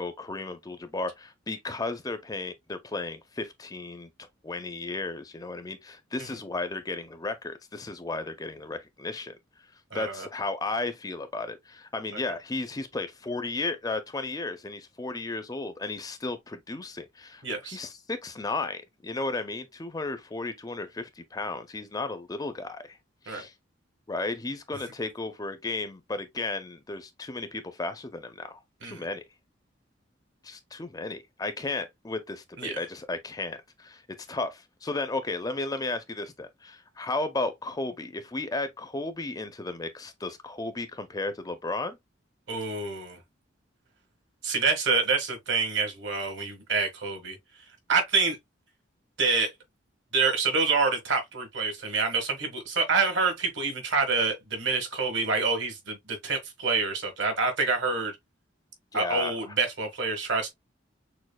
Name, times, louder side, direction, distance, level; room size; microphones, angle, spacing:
voice 1, 0.0-4.1 4.4-9.4 9.9-23.0 23.2-23.5 24.1-29.2 30.4-34.0 34.3-42.0 58.9-59.3, left 3 dB, 20° left, 0.4 m, -34 dB
voice 2, 9.9-10.3 12.1-12.2 17.4-17.8 23.3-23.4 28.8-29.0 32.6-32.8 42.5-43.2 44.4-47.4 47.9-48.4 49.2-49.5 50.1-58.2 58.9-60.5, right 4 dB, 70° right, 1.5 m, -27 dB
6.2 x 2.3 x 2.2 m
head